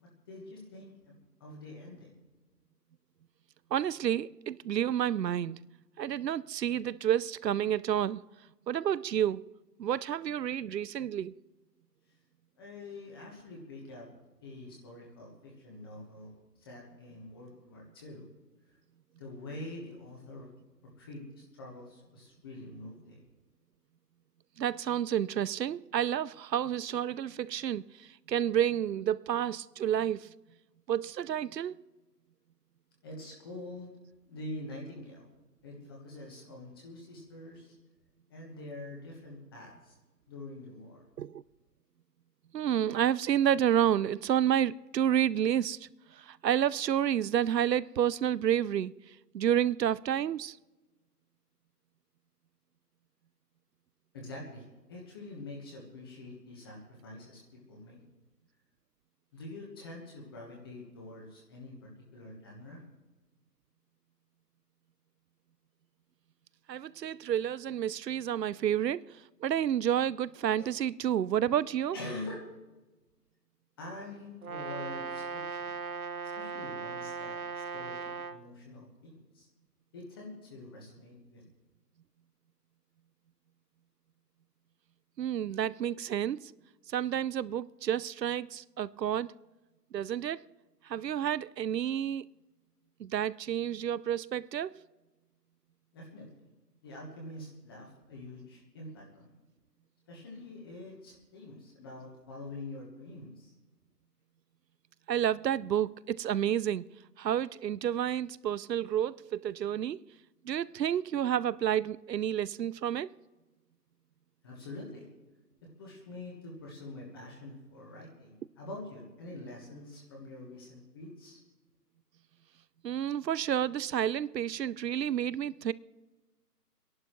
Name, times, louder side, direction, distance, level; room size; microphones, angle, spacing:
voice 1, 0.0-2.1 12.6-14.1 14.4-16.3 16.6-18.3 19.2-20.5 20.8-23.2 33.0-33.9 34.3-35.3 35.6-37.7 38.3-39.9 40.3-41.0 54.1-58.0 59.3-62.8 70.6-70.7 71.9-72.6 73.8-75.7 76.2-79.5 79.9-81.4 95.9-96.3 96.8-99.3 100.1-103.5 114.4-115.1 115.6-121.4, left 2 dB, 15° left, 1.2 m, -45 dB
voice 2, 3.7-5.7 6.0-8.2 8.7-9.5 9.8-11.4 24.6-30.3 30.9-31.8 41.2-41.4 42.5-45.9 46.2-48.9 49.3-50.6 66.7-69.1 69.4-72.0 85.2-86.5 86.9-89.3 89.9-90.4 90.8-92.3 93.0-94.7 105.1-106.9 107.2-110.1 110.4-113.1 122.8-125.7, right 10 dB, 85° right, 0.6 m, -30 dB
Brass instrument, 74.4-78.4, right 5 dB, 60° right, 1.1 m, -38 dB
29.5 x 11.0 x 3.0 m
hypercardioid pair, 160°, 48 cm